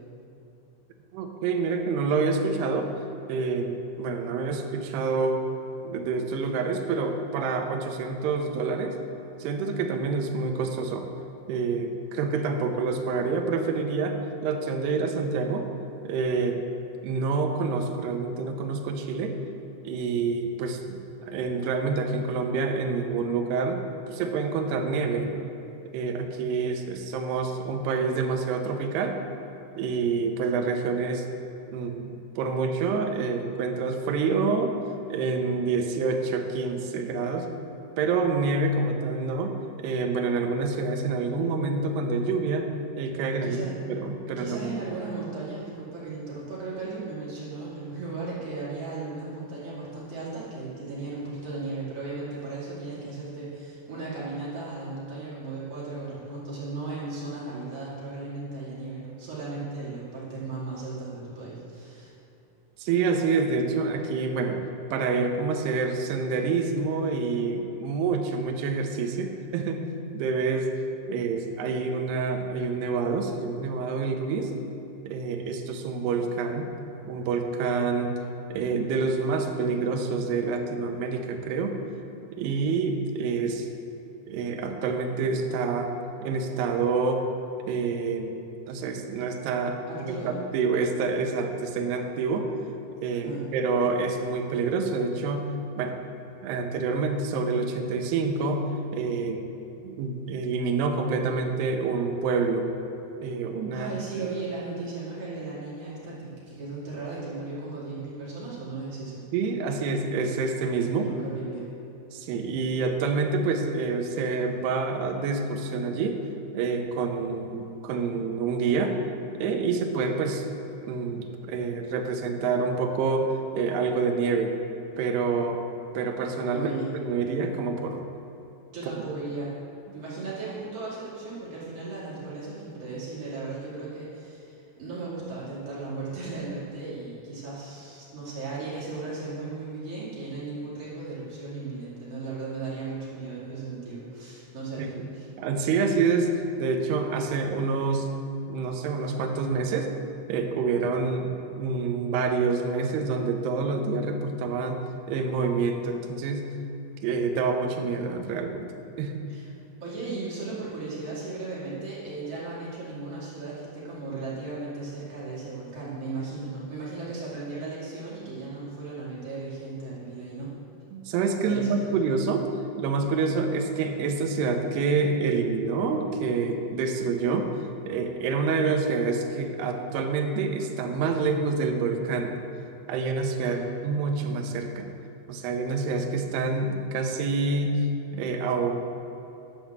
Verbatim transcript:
Okey, mira que no lo había escuchado, eh, bueno, no había escuchado de de estos lugares, pero para ochocientos dólares, siento que también es muy costoso. Eh, creo que tampoco los pagaría, preferiría la opción de ir a Santiago. Eh, no conozco, realmente no conozco Chile y, pues, en realmente aquí en Colombia, en ningún lugar, pues, se puede encontrar nieve. Eh, aquí es es somos un país demasiado tropical y pues las regiones, mm, por mucho, eh, encuentras frío en dieciocho quince grados, pero nieve como tal no. Eh, bueno, en algunas ciudades en algún momento cuando hay lluvia eh, cae granizo, pero, pero no. quizás en algunas montañas, disculpa que te interrumpa acá, Carlos, me mencionó el mismo Vare que había algunas montañas bastante altas que, que tenían un poquito de nieve, pero obviamente para eso tienes que hacerte una caminata a la montaña como de cuatro horas, ¿no? Entonces no en zonas habitadas probablemente haya nieve, ¿no? Solamente en las partes más, más altas de tu país. Sí, así es. De hecho, aquí, bueno, para ir como a hacer senderismo y mucho, mucho ejercicio, debes, eh, hay una, hay un nevado, se llama Nevado del Ruiz. Eh, esto es un volcán, un volcán eh, de los más peligrosos de Latinoamérica, creo, y es, eh, actualmente está en estado, eh, o sea, es- no está muy Activo. activo, está, exacto, está inactivo, eh, Ah, pero es muy peligroso. De hecho, bueno, anteriormente sobre el ochenta y cinco eh, eliminó completamente un pueblo, eh, una... ah, sí lo vi en las noticias, ¿no? El de la niña esta que, que quedó enterrada y que murió como diez mil personas, ¿o no es ese? Sí, así es, es este mismo. Qué horrible. Sí, y actualmente pues eh, se va de excursión allí eh, con, con un guía eh, y se puede pues mm, eh, representar un poco eh, algo de nieve, pero, pero personalmente Uy. pues no iría como por, Yo por- tampoco iría. Imagínate justo a esa erupción, porque al final la naturaleza es impredecible. La verdad, yo creo que no me gusta tentar la muerte realmente y quizás, no sé, habría que asegurarse muy, muy, muy bien que no hay ningún riesgo de erupción inminente, ¿no? La verdad me daría mucho miedo en ese sentido. No sé a ti. Sí, así es. De hecho, hace unos, no sé, unos cuantos meses, eh, hubieron mm, varios meses donde todos los días reportaban eh, movimiento, entonces que daba mucho miedo realmente. Oye, y solo por curiosidad, así brevemente, eh, ya no han hecho ninguna ciudad que esté como relativamente cerca de ese volcán, me imagino, ¿no? Me imagino que se aprendió la lección y que ya no fueron a meter gente a vivir ahí, ¿no? ¿Sabes qué es lo más Fallecidos. curioso? Lo más curioso es que esta ciudad que eliminó, que destruyó, eh, era una de las ciudades que actualmente está más lejos del volcán. Hay una ciudad mucho más cerca. O sea, hay unas ciudades que están casi eh, a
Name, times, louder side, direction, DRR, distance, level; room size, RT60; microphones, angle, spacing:
voice 1, 1.1-2.9 3.3-5.4 5.8-9.0 9.4-11.1 11.5-15.7 16.0-16.7 17.0-19.4 19.8-23.8 24.1-25.3 25.9-29.2 29.8-31.3 31.7-34.7 35.1-37.5 38.0-44.7 62.8-64.6 64.9-69.8 70.1-70.7 71.1-74.5 75.1-76.7 77.1-78.2 78.5-81.8 82.3-83.7 84.3-85.9 86.2-87.2 87.7-88.3 88.7-92.5 93.0-95.5 95.8-96.0 96.4-98.6 98.9-99.4 99.8-102.7 103.2-103.9 109.3-111.1 112.1-116.2 116.5-119.0 119.3-120.4 120.9-124.6 125.0-125.6 125.9-128.0 129.1-129.2 144.8-144.9 145.4-148.1 148.5-149.9 150.3-156.5 157.0-158.7 159.0-159.2 170.9-172.5 172.8-177.5 177.9-182.3 182.9-184.9 185.3-187.8 188.1-188.8, right 4 dB, 80° right, 4 dB, 2.4 m, -27 dB
voice 2, 43.4-43.7 44.4-62.1 89.9-90.3 93.2-93.4 103.7-109.2 110.9-111.6 126.5-126.9 128.7-129.5 129.9-145.3 159.3-159.5 159.8-170.5 171.4-171.8 183.4-183.7, right 3 dB, 40° right, -8 dB, 2.8 m, -36 dB
10.5 x 5.5 x 7.3 m, 2.9 s
omnidirectional pair, 5.7 m